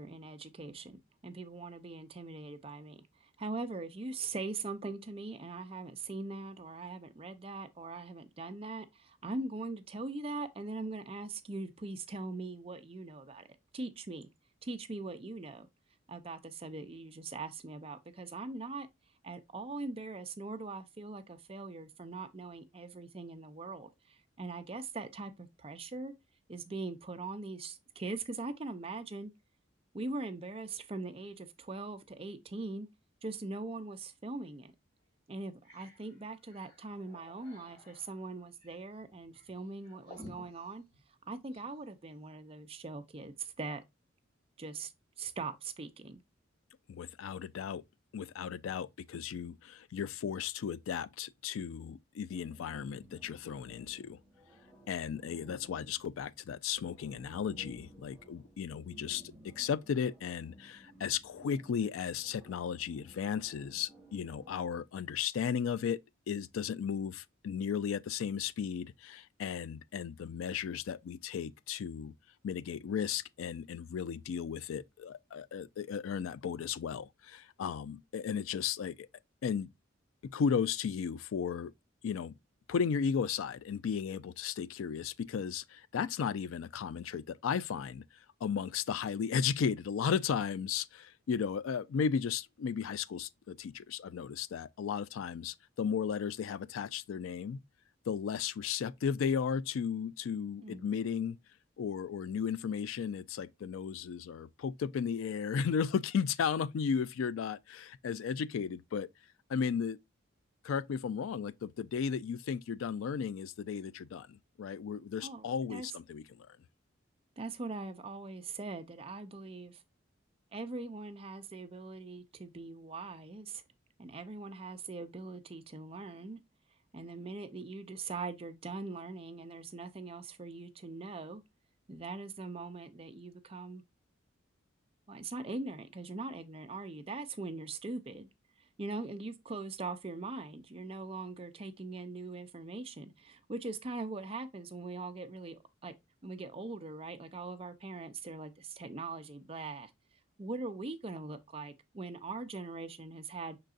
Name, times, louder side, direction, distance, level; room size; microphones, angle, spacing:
voice 1, 0.0-13.5 13.7-14.3 14.6-15.7 16.1-18.9 19.2-26.1 26.5-29.3 29.9-32.9 33.2-34.7 35.3-40.8 41.3-43.8 44.6-44.9 45.2-46.2 100.6-100.9 115.2-115.9 117.4-119.8 120.5-123.6 124.0-126.4 126.9-131.4 131.9-133.8 135.1-138.3 138.8-146.0 146.2-149.9 150.4-153.6, right 3 dB, 30° right, 0.5 m, -41 dB
sound 1, 34.4-34.5 35.0-35.1 35.4-41.8, left 1 dB, 30° left, 2.6 m, -56 dB
voice 2, 46.9-47.8 48.1-54.2 54.9-66.0 66.3-72.1 72.4-79.1 79.4-79.7 80.2-81.7 82.0-82.4 82.7-88.0 88.4-97.6 98.1-101.4 101.8-109.1 109.5-110.0 110.6-116.5, left 7 dB, 85° left, 0.3 m, -35 dB
sound 2, 52.3-64.6, right 1 dB, 5° right, 1.3 m, -58 dB
5.5 x 3.9 x 2.4 m
head